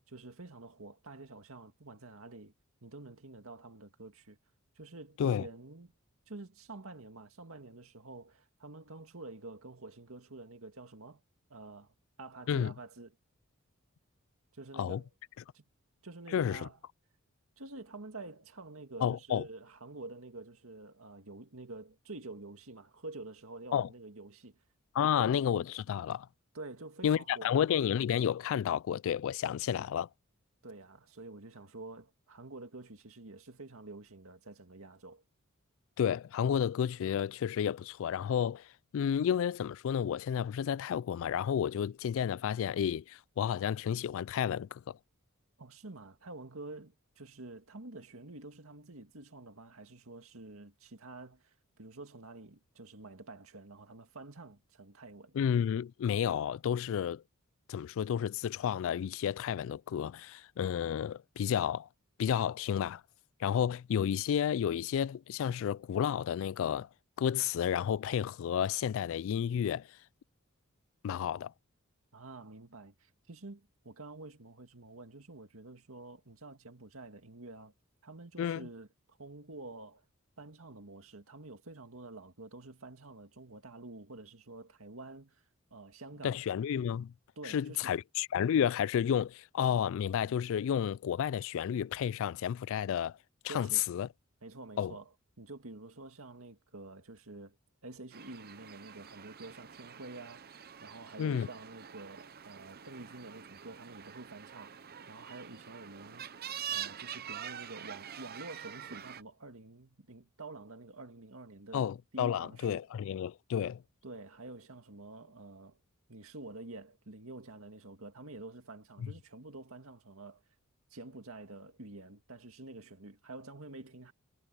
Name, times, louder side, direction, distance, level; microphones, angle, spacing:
voice 1, 0.1-2.5 2.8-4.4 4.8-5.9 6.3-11.2 11.5-13.1 14.5-15.1 15.5-15.6 16.0-16.8 17.6-24.6 25.0-25.3 26.5-27.5 30.6-35.2 45.6-55.4 72.1-77.7 78.0-80.0 80.4-85.4 85.7-86.4 87.4-87.9 93.5-93.8 94.4-97.6 97.8-106.4 106.7-111.9 112.1-112.8 114.0-115.8 116.1-120.4 120.9-124.1, right 2 dB, 75° right, 2.1 m, -48 dB
voice 2, 16.3-16.7 19.0-19.4 23.7-23.9 24.9-26.3 27.0-30.1 36.0-38.7 38.9-45.0 55.3-57.2 57.7-61.9 62.2-63.0 63.4-66.9 67.2-69.9 71.0-71.5 78.4-78.7 86.2-87.1 87.5-93.2 93.4-94.1 94.8-94.9 101.2-101.5 111.7-113.8, left 8 dB, 65° left, 0.3 m, -31 dB
sound 1, 98.1-109.2, right 9 dB, 45° right, 0.8 m, -45 dB
head